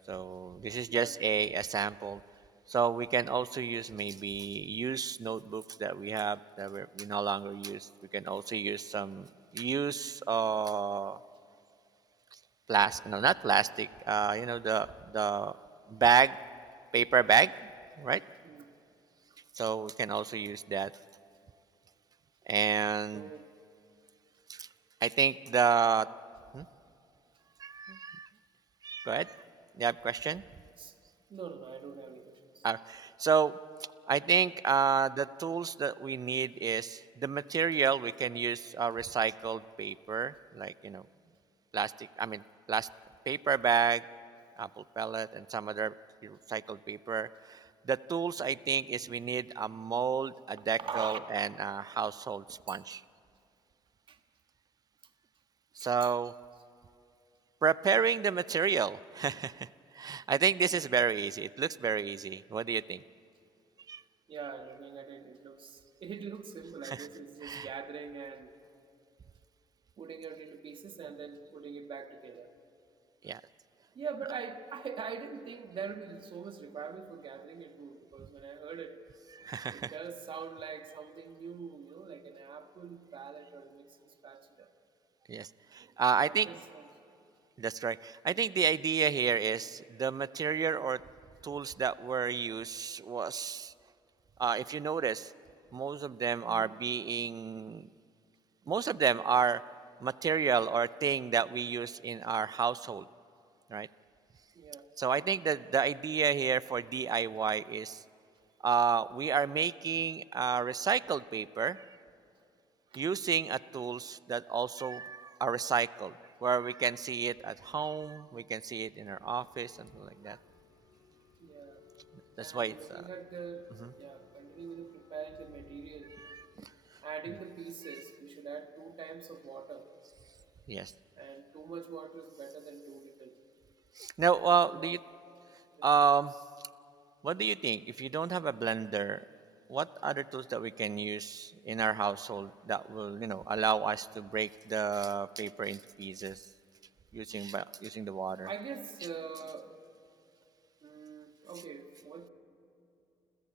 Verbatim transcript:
So this is just a, a sample. So we can also use maybe use notebooks that we have that we we no longer use. We can also use some use uh plastic, no, not plastic. Uh, you know the the bag, paper bag, right? So we can also use that. And I think the hmm? Go ahead. You have a question? No, no, no, I don't have any questions. Uh, so I think uh, the tools that we need is the material. We can use uh, recycled paper, like you know, plastic. I mean, plastic paper bag, apple pellet, and some other recycled paper. The tools I think is we need a mold, a decal, and a household sponge. So preparing the material. I think this is very easy. It looks very easy. What do you think? Yeah, looking at it, it looks it looks simple. I guess it's just gathering and putting it into pieces and then putting it back together. Yeah. Yeah, but I, I, I didn't think there would be so much requirement for gathering it too because when I heard it, it does sound like something new, you know, like an apple palette or a mixing spatula. Yes. Uh, I think This sounds that's right. I think the idea here is the material or tools that were used was, uh, if you notice, most of them are being, most of them are material or thing that we use in our household, right? yeah. So I think that the idea here for D I Y is uh, we are making a recycled paper using a tools that also are recycled, where we can see it at home, we can see it in our office, something like that. Yeah. That's why And it's looking uh, at the, mhm. yeah, continuing with the preparing the material, adding the pieces, we should add two times of water. Yes. And too much water is better than too little. Now, uh, do you So, yeah. um, what do you think? If you don't have a blender, what other tools that we can use in our household that will, you know, allow us to break the paper into pieces using ba- using the water? I guess, uh, mm, okay, one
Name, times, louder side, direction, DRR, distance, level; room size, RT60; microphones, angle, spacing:
voice 1, 0.1-2.2 2.7-9.3 9.5-11.2 12.7-15.5 15.9-16.4 16.9-17.5 18.0-18.2 19.5-20.9 22.5-23.3 24.5-24.7 25.0-26.1 26.5-26.7 27.6-28.3 28.8-29.4 29.8-30.4 32.6-33.5 34.1-41.0 41.7-42.4 42.7-42.9 43.3-44.0 44.6-45.9 46.2-53.0 55.8-56.3 57.6-59.7 60.0-63.0 63.9-64.0 66.8-67.0 67.4-67.7 73.2-73.4 79.4-79.9 85.3-86.5 87.6-91.0 91.4-93.7 94.4-95.3 95.7-97.9 98.7-99.6 100.0-103.0 103.7-103.9 105.0-108.0 108.6-111.8 113.0-116.1 116.4-120.4 122.4-122.7 126.2-126.7 130.7-130.9 134.0-135.0 135.8-136.3 137.2-139.2 139.7-146.4 147.1-148.5, right 6 dB, 35° right, 19 dB, 0.5 m, -31 dB
voice 2, 0.9-1.2 2.7-2.8 18.4-18.7 19.3-19.4 20.4-20.5 23.1-23.4 30.8-31.0 31.3-32.7 48.4-48.5 49.0-49.3 50.6-51.2 52.7-52.8 54.1-54.2 55.8-56.2 60.7-60.8 64.3-68.5 70.0-72.5 73.9-79.0 79.7-84.7 85.8-87.2 88.3-88.4 96.4-96.7 104.5-104.9 112.9-113.1 121.4-121.8 122.4-123.7 124.0-126.1 127.0-129.9 131.2-133.4 134.4-135.0 135.7-136.0 148.4-149.7 150.8-152.3, right 6 dB, 50° right, 8 dB, 1.5 m, -44 dB
sound 1, 119.2-128.7 129.6-130.7 131.0-131.2 132.1-132.2, left 5 dB, 75° left, 7.4 m, -62 dB
28.5 x 14.5 x 8.5 m, 2.7 s
cardioid pair, 80°, 11 cm